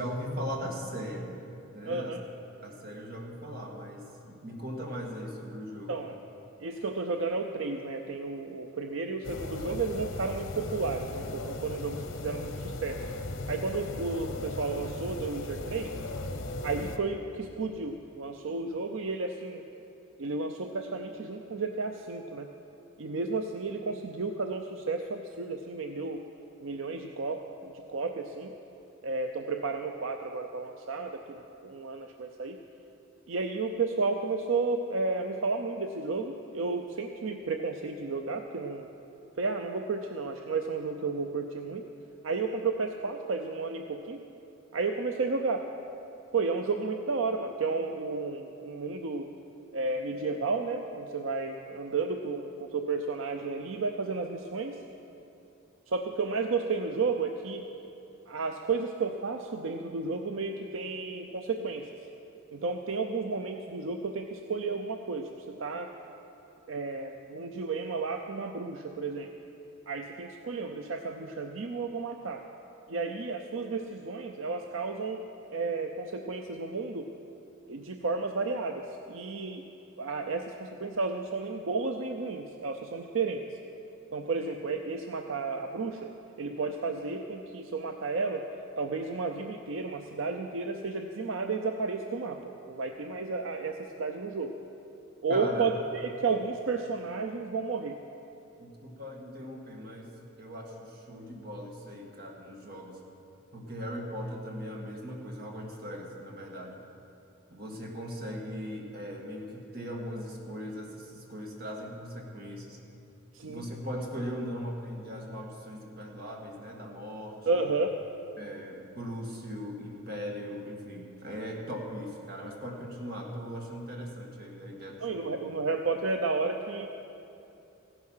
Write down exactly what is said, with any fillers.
Já ouvi falar da série, né? Aham. A, a série eu já ouvi falar, mas me conta mais aí sobre o jogo. Então, esse que eu tô jogando é o três, né? Tem o, o primeiro e o segundo jogo, eles não ficaram muito populares, né? Então, quando os jogos fizeram muito sucesso. Aí quando o, o pessoal lançou o The Witcher três, aí foi que explodiu. Lançou o jogo e ele assim, ele lançou praticamente junto com o G T A cinco, né? E mesmo assim ele conseguiu fazer um sucesso absurdo, assim, vendeu milhões de, có de cópias, assim. Estão é, preparando o quatro agora para lançar, daqui a um ano acho que vai sair. E aí o pessoal começou é, a me falar muito desse jogo. Eu sempre tive preconceito de jogar, porque não... falei, ah, não vou curtir não, acho que não vai ser um jogo que eu vou curtir muito. Aí eu comprei o P S quatro faz um ano e pouquinho, aí eu comecei a jogar. Pô, e é um jogo muito da hora, porque é um, um, um mundo é, medieval, né? Você vai andando com, com o seu personagem ali e vai fazendo as missões. Só que o que eu mais gostei no jogo é que as coisas que eu faço dentro do jogo meio que tem consequências. Então tem alguns momentos do jogo que eu tenho que escolher alguma coisa. Tipo, você tá é, num dilema lá com uma bruxa, por exemplo. Aí você tem que escolher, vou deixar essa bruxa viva ou vou matar. E aí as suas decisões, elas causam é, consequências no mundo de formas variadas. E a, essas consequências elas não são nem boas nem ruins, elas só são diferentes. Então, por exemplo, esse matar a bruxa, ele pode fazer com que, se eu matar ela, talvez uma vila inteira, uma cidade inteira seja dizimada e desapareça do mapa. Não vai ter mais a, a, essa cidade no jogo. Ou ah, pode ser que alguns personagens vão morrer. Desculpa interromper, mas eu acho show de bola isso aí, cara, nos jogos. Porque Harry Potter também é a mesma coisa, Hogwarts Legacy, na verdade. Você consegue é, meio que ter algumas escolhas, essas escolhas trazem consequências. Sim. Você pode escolher ou não aprender as maldições imperdoáveis, né, da morte, uhum. é, Prúcio, Império, enfim, é top isso, cara, mas pode continuar, tô achando interessante a ideia. Não, no, no Harry Potter é da hora que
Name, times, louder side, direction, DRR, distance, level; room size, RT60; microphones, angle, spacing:
voice 1, 0.0-1.4 1.7-2.1 2.6-6.0 95.3-95.6 98.6-100.1 100.4-103.0 103.5-106.8 107.5-112.8 113.5-117.4 118.4-125.2, equal, 50° right, 0 dB, 1.8 m, -39 dB
voice 2, 1.8-2.2 5.9-6.2 6.6-13.1 13.5-16.0 16.6-19.6 20.2-22.5 23.0-26.2 26.6-28.5 29.0-32.6 33.3-38.9 39.4-41.9 42.2-44.2 44.7-45.7 46.3-49.3 49.7-54.8 55.9-57.7 58.3-61.9 62.5-65.9 66.7-69.3 69.9-72.4 72.9-75.2 75.5-77.1 77.7-79.7 80.0-83.4 84.1-86.1 86.4-88.5 88.8-94.6 95.2-98.0 113.3-113.6 117.5-118.0 125.0-126.9, right 4 dB, 75° right, 5 dB, 0.6 m, -32 dB
sound 1, 9.2-17.0, left 2 dB, 80° left, 1.0 m, -37 dB
15.0 x 11.0 x 5.6 m, 2.8 s
head